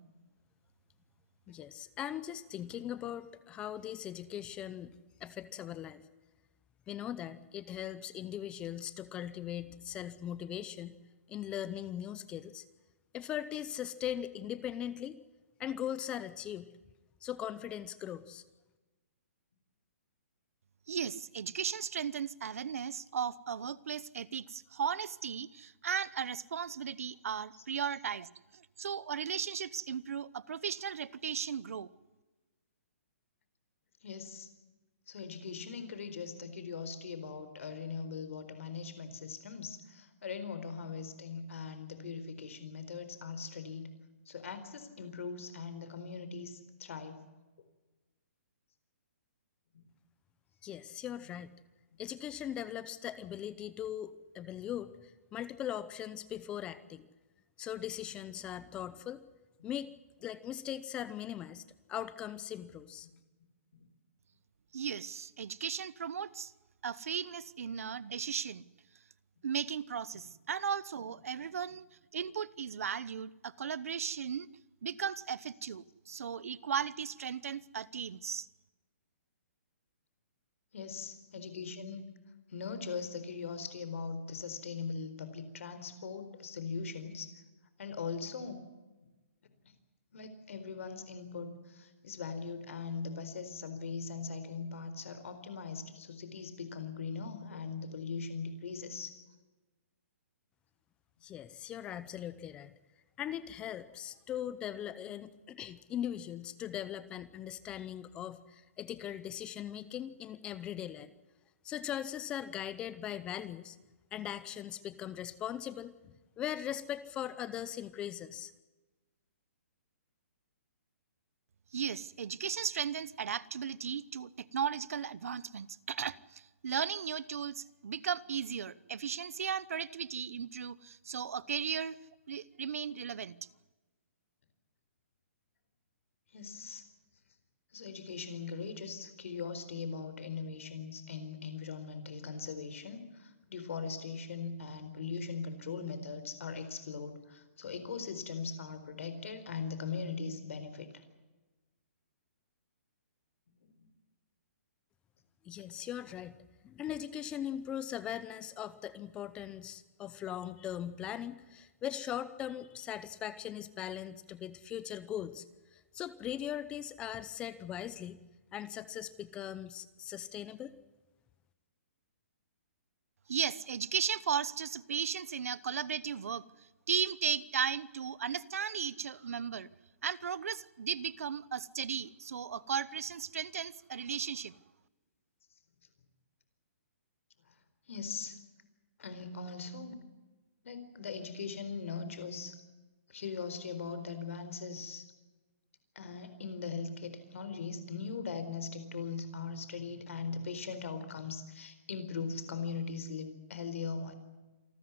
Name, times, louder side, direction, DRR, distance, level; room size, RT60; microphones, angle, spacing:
voice 1, 1.5-4.9 5.2-6.0 6.9-11.0 11.3-12.6 13.1-15.2 15.6-16.7 17.2-18.4 50.6-51.5 52.0-57.1 57.6-59.2 59.6-59.9 60.2-61.6 61.9-63.1 101.2-102.7 103.2-111.1 111.6-113.8 114.1-115.9 116.4-118.5 155.4-165.5 165.7-168.2 168.5-170.7, left 10 dB, 15° left, 15 dB, 0.7 m, -40 dB
voice 2, 20.9-31.9 64.7-66.5 66.8-68.6 69.4-71.8 72.1-74.5 74.8-78.5 121.7-132.0 132.3-133.5 173.3-176.4 176.9-179.7 180.0-184.5, right 7 dB, 70° right, 20 dB, 1.0 m, -36 dB
voice 3, 34.0-34.5 35.1-43.9 44.3-47.2 80.7-82.0 82.5-87.3 87.8-88.6 90.1-99.1 136.3-136.8 137.7-143.0 143.5-150.9 187.9-188.4 189.0-190.0 190.6-192.6 193.1-195.0 196.0-204.1, left 5 dB, 60° left, 11 dB, 4.3 m, -40 dB
27.5 x 13.5 x 9.7 m, 1.2 s
hypercardioid pair, 170°, 8 cm